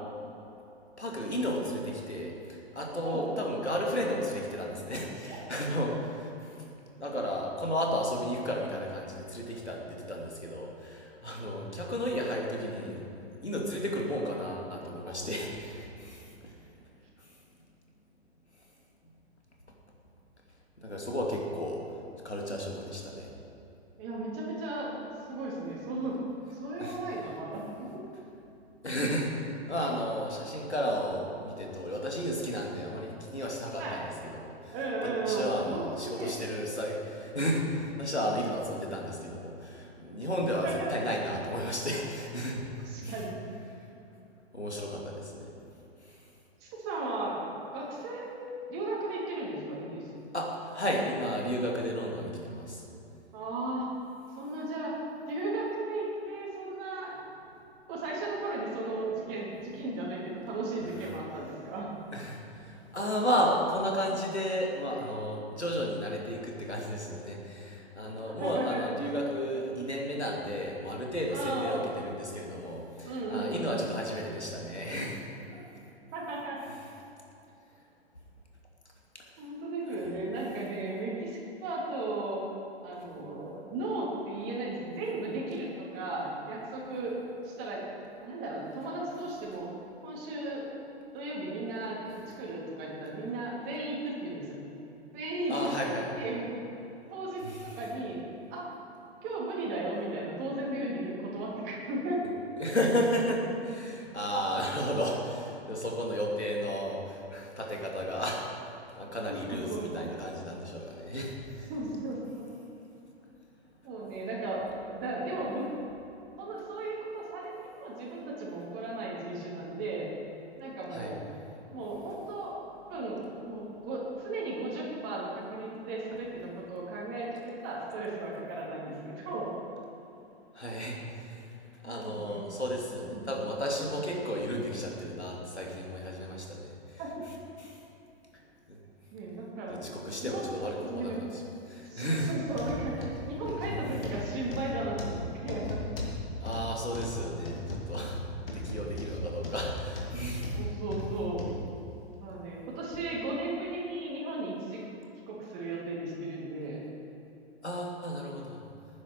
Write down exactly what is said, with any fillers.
パークの犬を連れてきて、あと多分ガールフレンドも連れてきてたんですねだからこの後遊びに行くからみたいな感じで連れてきたって言ってたんですけど、あの客の家入る時に犬連れてくるもんかなと思いましてだからそこは結構カルチャーショックでしたね。いや、めちゃめちゃすごいですね。そそれはないのかなまあ、あの写真からを見てると、私犬好きなんであまり気にはしなかったんですけど、私はあの仕事してる際私はあの犬を釣ってたんですけど、日本では絶対ないなと思いまして面白かったですね。チコさんは学生留学で行ってるんですか？イギリス。あ、はい、今留学でロンドンに来てます。ああ、そんなじゃあ留学で行ってそんなこう最初の頃にその事件事件じゃないけど楽しい事件はあったんですか？ああ、まあこんな感じで、まあ、あの徐々に慣れていくって感じですよね。あのもうあの留学にねんめなんで、もうある程度洗礼を受けてるんですけれども、うんうん、あ犬はちょっと初めてでしたね本当ですよね。なんかね、メキシコだとあのノーって言えないんです。全部できるとか約束したら、なんだろう、友達同士でも今週土曜日みんなうち来るとか言ったらみんな全員行くって言うんですよ。全員行くって、当日とかにあ、今日無理だよみたいな当然のように断ってくるああ、なるほど。そこの予定の立て方がかなりルーズみたいな感じなんでしょうかねそうね、だからだでもそういうことされても自分たちも怒らない人種なんで、なんかもう、はい、もう本当、うん、もうご常に ごじゅっパーセント の確率で全てのことを考えてたらストレスはかからないんですけど、はい、あのそうです。多分私も結構緩んできちゃってるなって最近思い始めましたね遅刻してもちょっと悪くもなるんですよ日本帰った時が心配だなってああ、そうですよね。ちょっと適用できるのかどうかそうそうそう、まあね、今年ごねんぶりに日本に一時帰国する予定にしてるんで。ああ、なるほど。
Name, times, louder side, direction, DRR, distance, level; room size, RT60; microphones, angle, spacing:
voice 1, 1.0-6.0 7.0-13.0 13.4-16.3 20.8-21.8 22.2-23.3 26.8-27.0 28.8-29.3 29.7-34.0 34.3-34.5 35.0-42.6 42.9-43.2 44.5-45.5 50.3-52.8 62.1-75.2 95.5-96.1 97.4-97.8 102.6-108.5 109.0-111.7 120.9-121.1 130.6-131.0 131.3-131.4 131.8-136.7 137.6-137.7 139.7-141.3 141.7-142.3 143.5-144.0 146.4-148.2 148.5-150.5 157.6-158.6, equal, 85° left, -1 dB, 2.8 m, -33 dB
voice 2, 24.0-26.2 26.5-27.9 33.8-34.1 34.7-36.4 40.2-40.3 40.6-40.9 42.8-43.4 44.8-44.9 46.6-47.4 47.7-48.3 48.7-50.1 53.3-53.9 54.3-55.0 55.3-57.2 57.9-62.0 68.1-68.9 71.3-71.9 73.0-73.8 75.5-75.6 76.1-76.6 79.4-82.4 82.8-87.8 88.2-89.7 90.0-90.6 91.1-94.6 95.1-96.6 97.1-98.2 98.5-98.7 99.2-102.2 109.3-110.1 111.7-112.4 113.8-115.7 116.4-120.1 120.6-121.2 121.7-122.5 122.9-129.5 131.8-132.4 133.1-133.3 137.0-137.2 139.1-139.9 140.2-141.2 141.9-145.9 150.5-151.4 152.2-154.8 155.3-156.8, right 2 dB, 30° right, -5 dB, 3.4 m, -35 dB
pasos plástico, 142.5-151.6 152.1-152.3 152.9-153.0, left 1 dB, 60° left, 3.0 m, -36 dB
19.0 x 9.8 x 4.7 m, 2.8 s
figure-of-eight pair, 115°, 33 cm